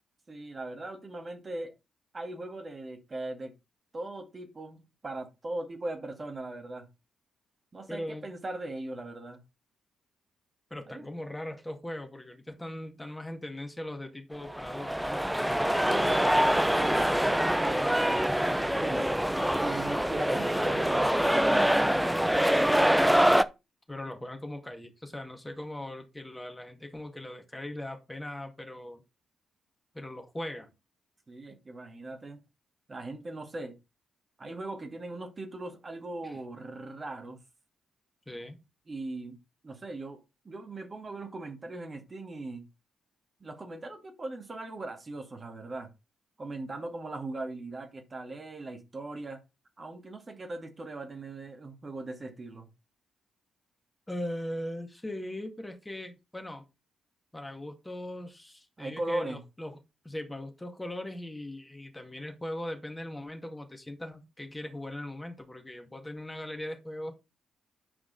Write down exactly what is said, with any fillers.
Sí, la verdad, últimamente hay juegos de, de, que- de todo tipo, para todo tipo de personas, la verdad. No sé qué Pero, pensar de ello, la verdad. pero están como raros estos juegos, porque ahorita están, están más en tendencia los de tipo para adultos. Pero lo juegan como calle. O sea, no sé cómo que la, la gente como que lo descarga y le da pena, pero, pero lo juega. Sí, es que imagínate, la gente no sé. Hay juegos que tienen unos títulos algo raros Sí. y no sé, yo, yo me pongo a ver los comentarios en Steam y los comentarios que ponen son algo graciosos, la verdad. Comentando como la jugabilidad que está ley, la historia, aunque no sé qué tanta historia va a tener eh, un juego de ese estilo. Eh, sí, pero es que, bueno, para gustos, te Hay digo que colores. los, los, sí, para gustos colores y, y también el juego depende del momento, como te sientas que quieres jugar en el momento, porque yo puedo tener una galería de juegos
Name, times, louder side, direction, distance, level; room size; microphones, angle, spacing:
voice 1, 0.3-1.7 2.1-3.5 3.9-6.9 7.7-9.4 10.9-11.1 15.7-19.1 19.6-22.0 31.3-32.4 32.9-33.8 34.4-37.4 38.9-39.4 39.6-42.6 43.4-45.9 46.4-49.4 49.8-52.7 58.8-59.4, right 2 dB, 35° right, 2.1 m, -39 dB
voice 2, 7.9-8.3 10.7-15.3 23.9-29.0 29.9-30.7 36.2-36.4 38.3-38.6 54.1-56.7 57.3-67.1, left 1 dB, 15° left, 2.2 m, -39 dB
sound 1, 14.5-23.4, equal, 5° right, 0.7 m, -25 dB
9.6 x 4.7 x 4.1 m
hypercardioid pair, 40°, 0 cm